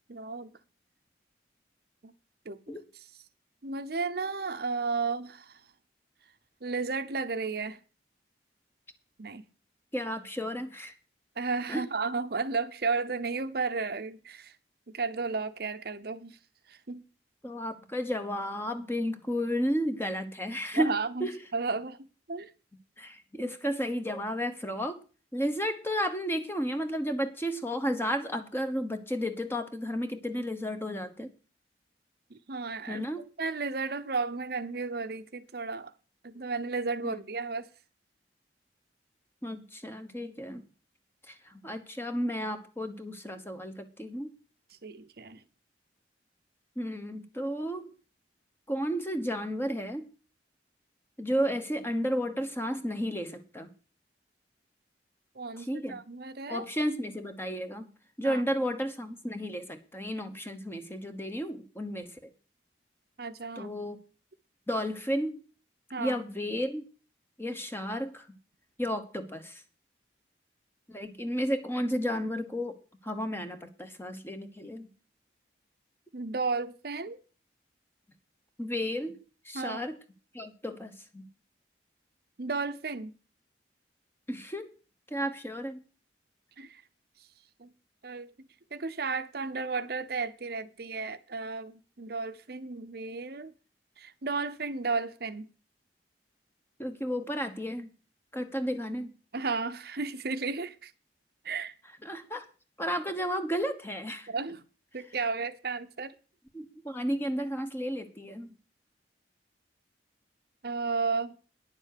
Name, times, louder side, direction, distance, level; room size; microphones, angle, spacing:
voice 1, 0.1-0.5 2.0-2.1 2.4-2.6 3.6-5.6 6.6-7.8 9.2-9.4 11.4-14.6 14.9-16.4 16.7-17.0 20.7-22.0 22.3-22.5 32.3-35.9 36.2-37.7 44.8-45.4 55.3-56.6 58.2-58.4 63.2-63.7 65.9-66.2 76.1-77.2 79.5-79.8 82.4-83.1 86.6-86.8 87.6-87.7 88.0-88.3 88.7-93.5 94.0-95.5 99.3-100.9 101.4-101.7 104.3-104.6 104.9-106.1 110.6-111.4, right 4 dB, 55° right, 0.8 m, -33 dB
voice 2, 9.9-10.9 11.7-11.8 17.4-20.9 21.2-21.4 23.0-25.0 25.3-31.3 32.9-33.3 37.0-37.2 39.4-40.7 41.3-44.3 46.8-47.9 48.7-50.1 51.2-53.7 55.6-56.0 56.5-57.9 58.2-62.3 63.6-64.0 64.7-65.4 66.0-66.8 67.4-68.3 68.8-69.6 70.9-72.8 73.0-74.9 78.6-80.0 80.3-81.3 84.3-84.7 85.1-85.8 96.8-97.9 98.3-99.1 102.0-102.5 102.8-104.3 106.5-108.5, equal, 10° left, 1.2 m, -33 dB
10.5 x 7.3 x 6.7 m
head